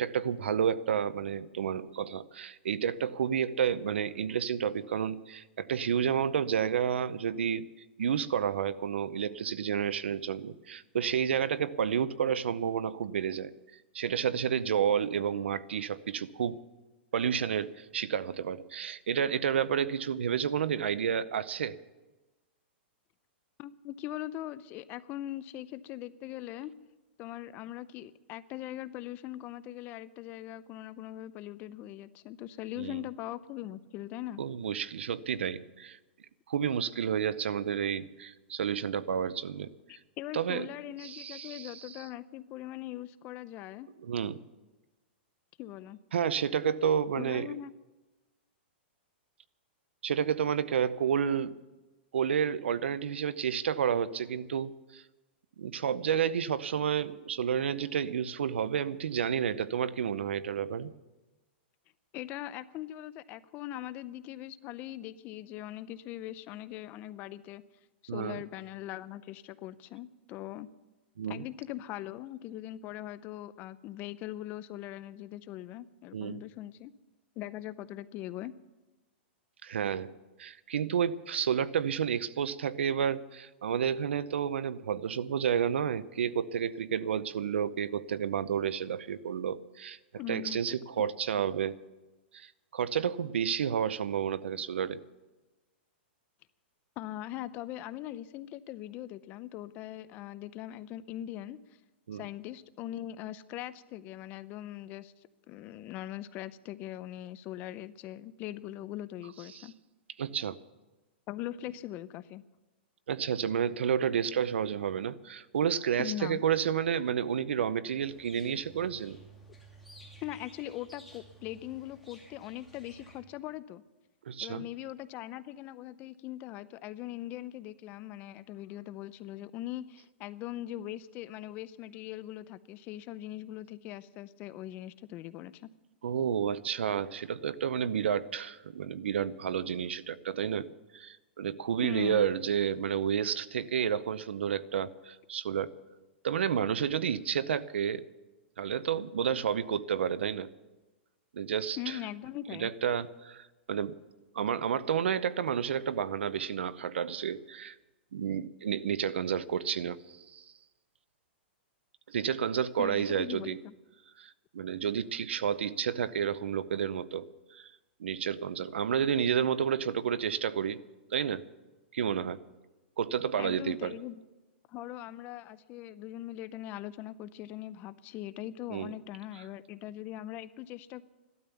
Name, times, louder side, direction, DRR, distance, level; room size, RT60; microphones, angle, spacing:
voice 1, 0.0-7.7 8.0-13.5 13.9-16.6 17.1-21.8 32.8-33.0 34.4-36.0 36.5-39.7 40.3-40.7 41.0-42.0 44.0-44.4 46.1-47.5 50.0-51.6 52.1-55.0 55.6-60.9 68.1-68.4 71.2-71.4 76.1-76.4 79.6-80.1 80.4-90.0 90.3-91.7 92.3-95.0 102.1-102.2 109.5-109.7 110.2-110.6 113.1-119.2 124.3-124.7 136.0-145.7 146.2-148.0 148.6-150.5 151.3-152.0 152.5-153.9 154.3-157.7 158.1-160.0 160.3-160.4 162.1-163.6 164.2-167.3 167.5-167.7 168.0-170.8 171.1-171.4 171.9-172.4 173.0-173.9 178.7-178.9, right 8 dB, 90° right, 17 dB, 0.7 m, -30 dB
voice 2, 23.6-26.7 27.2-34.4 39.9-43.9 45.6-46.0 47.1-47.7 62.1-67.6 68.1-70.7 71.2-76.9 77.4-78.5 90.1-91.1 97.0-101.6 102.1-105.1 105.5-109.7 111.3-112.4 116.0-116.4 120.2-123.8 124.4-135.7 141.8-142.3 151.8-152.7 162.8-163.7 173.4-174.2 174.7-181.0, left 13 dB, 30° left, 15 dB, 0.6 m, -41 dB
superb starling, 118.0-123.2, right 2 dB, ahead, 2.6 m, -54 dB
14.5 x 12.5 x 7.0 m, 1.1 s
hypercardioid pair, 155°, 6 cm